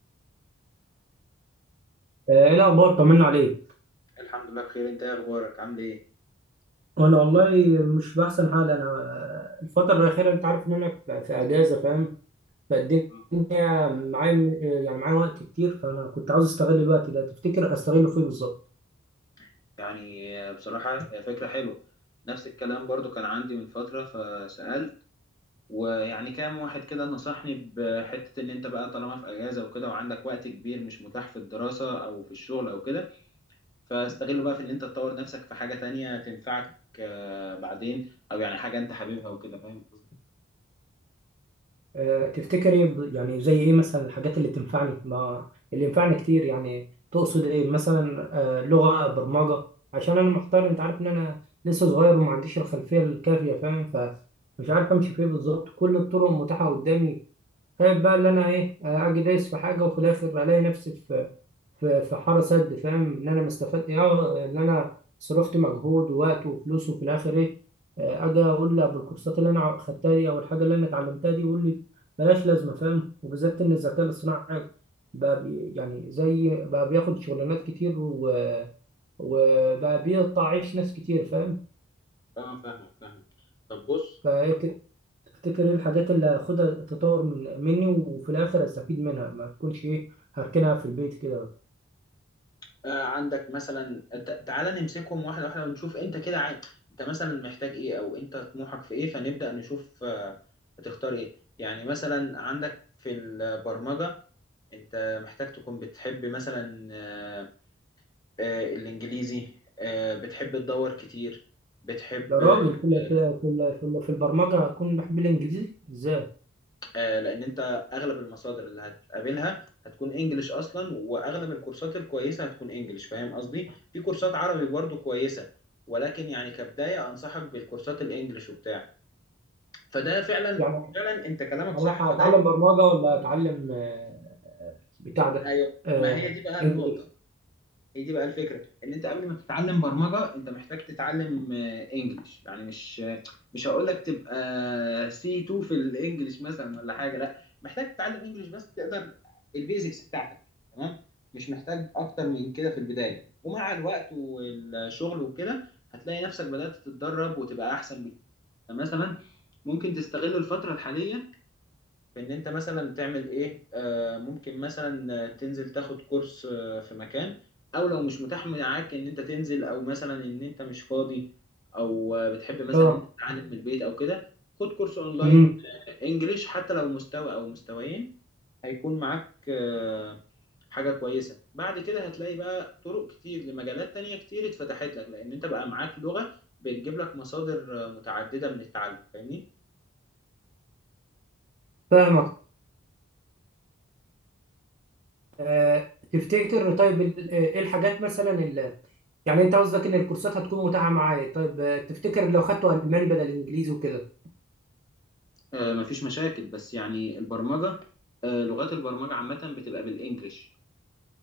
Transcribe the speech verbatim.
آه، ايه الاخبار؟ طمنا عليك. الحمد لله بخير. انت ايه اخبارك؟ عامل ايه؟ وانا والله مش في احسن حال. انا آه، الفتره الاخيره انت عارف ان انا في في اجازه، فاهم؟ فالدنيا معايا، يعني معايا وقت كتير، فانا كنت عاوز استغل الوقت ده. تفتكر استغله في ايه بالظبط؟ يعني بصراحة هي فكرة حلوة. نفس الكلام برضو كان عندي من فترة فسألت، ويعني كام واحد كده نصحني بحتة ان انت بقى طالما في اجازة وكده وعندك وقت كبير مش متاح في الدراسة او في الشغل او كده، فاستغله بقى في ان انت تطور نفسك في حاجة تانية تنفعك آه، بعدين، او يعني حاجة انت حاببها وكده. فاهم قصدي؟ آه، تفتكر ايه ب- يعني زي ايه مثلا الحاجات اللي تنفعني؟ ما اللي ينفعني كتير، يعني تقصد ايه مثلا؟ آه، لغه برمجه، عشان انا محتار. انت عارف ان انا لسه صغير وما عنديش الخلفيه الكافيه، فاهم؟ فمش عارف امشي في ايه بالظبط. كل الطرق متاحه قدامي. خايف بقى اللي انا ايه، آه، اجي دايس في حاجه وفي الاخر الاقي نفسي في في في حاره سد، فاهم؟ ان انا مستفاد ايه، آه، ان انا صرفت مجهود ووقت وفلوس، وفي الاخر ايه، آه، اجي اقول لي بالكورسات اللي انا خدتها دي او الحاجه اللي انا اتعلمتها دي، يقول لي ملهاش لازمه، فاهم؟ وبالذات ان الذكاء الاصطناعي بقى بي يعني زي بقى بياخد شغلانات كتير، و وبقى بيقطع عيش ناس كتير، فاهم؟ اه، فاهمك فاهمك. طب بص. فايه، تفتكر ايه الحاجات اللي هاخدها تطور من مني وفي الاخر استفيد منها، ما تكونش ايه هركنها في البيت كده؟ آه، عندك مثلا ت- تعالى نمسكهم واحده واحده ونشوف انت كده عايز، انت مثلا محتاج ايه او انت طموحك في ايه، فنبدا نشوف آه، هتختار ايه. يعني مثلا عندك في البرمجه، انت محتاج تكون بتحب مثلا آه، آه، الانجليزي، آه، بتحب تدور كتير، يا بتحب راجل، كل كده كل كل في البرمجه هكون بحب الانجليزي ازاي؟ آه، لان انت اغلب المصادر اللي هتقابلها هتكون انجليش اصلا، واغلب الكورسات الكويسه هتكون انجليش. فاهم قصدي؟ في كورسات عربي برضو كويسه، ولكن يعني كبدايه انصحك بالكورسات الانجليش وبتاع. فده فعلا يعني فعلا انت كلامك صح. اروح فده اتعلم برمجه ولا اتعلم آه، بتاع ده؟ ايوه، ما هي آه، دي بقى النقطه. انجليزي. هي دي بقى الفكره، ان انت قبل ما تتعلم برمجه انت محتاج تتعلم آه، انجليش. يعني مش آه، مش هقول لك تبقى سي اتنين في الانجليش مثلا ولا حاجه، لا، محتاج تتعلم انجليش بس تقدر البيزكس بتاعتك. تمام. مش محتاج اكتر من كده في البدايه، ومع الوقت والشغل وكده هتلاقي نفسك بدات تتدرب وتبقى احسن بيه. فمثلا ممكن تستغل الفتره الحاليه في ان انت مثلا تعمل ايه، آه ممكن مثلا تنزل تاخد كورس آه في مكان، او لو مش متاح معاك ان انت تنزل، او مثلا ان انت مش فاضي، او آه بتحب مثلا ان انت اه. تتعلم من البيت او كده، خد كورس اونلاين امم. آه انجليش، حتى لو مستوى او مستويين هيكون معاك آه حاجة كويسة. بعد كده هتلاقي بقى طرق كتير لمجالات تانية كتير اتفتحت لك، لان انت بقى معاك لغة بتجيب لك مصادر آه، متعددة من التعلم. فاهمني؟ فاهمك. آه، تفتكر طيب ال- آه، ايه الحاجات مثلا اللي، يعني انت قصدك ان الكورسات هتكون متاحه معايا؟ طيب آه، تفتكر لو خدته الماني بدل الانجليزي وكده؟ آه، مفيش مشاكل، بس يعني البرمجة، آه، لغات البرمجة عامة بتبقى بالإنجلش.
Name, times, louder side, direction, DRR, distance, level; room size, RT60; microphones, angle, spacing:
voice 1, 2.3-3.6 7.0-12.1 12.7-13.0 13.3-18.5 41.9-45.4 45.7-46.9 47.1-49.6 49.9-51.4 51.6-54.1 54.6-57.2 57.8-61.3 61.8-64.9 65.2-67.5 68.0-71.8 72.2-74.6 75.1-78.7 79.2-81.6 84.2-84.7 85.4-90.1 90.3-91.5 112.3-116.3 130.6-130.8 131.7-134.2 134.6-134.7 135.0-135.5 135.9-136.3 136.6-136.9 172.7-173.0 175.2-175.5 191.9-192.3 195.4-195.9 196.1-198.7 199.3-204.0, right 2 dB, 35° right, 2 dB, 0.4 m, -23 dB
voice 2, 4.2-6.0 19.4-19.5 19.8-21.8 22.2-24.9 25.7-33.2 33.9-39.8 82.4-83.2 83.7-84.2 92.8-96.7 97.0-100.4 100.8-101.3 101.6-102.7 103.0-104.2 104.7-107.5 108.4-109.5 109.8-111.4 111.8-112.7 113.0-113.2 116.9-119.6 120.0-125.5 125.9-128.8 129.9-130.6 130.9-132.3 135.4-135.7 136.0-136.9 137.9-143.2 143.5-149.1 149.5-150.3 150.7-151.0 151.3-155.7 156.0-158.1 158.7-159.3 159.6-161.3 162.2-167.4 167.7-171.3 171.7-174.2 174.6-178.1 178.6-179.2 179.5-180.2 180.7-186.3 186.6-189.4 205.5-207.8 208.2-210.6, left 1 dB, 20° left, 2 dB, 0.6 m, -32 dB
4.1 x 2.2 x 3.2 m, 0.38 s
head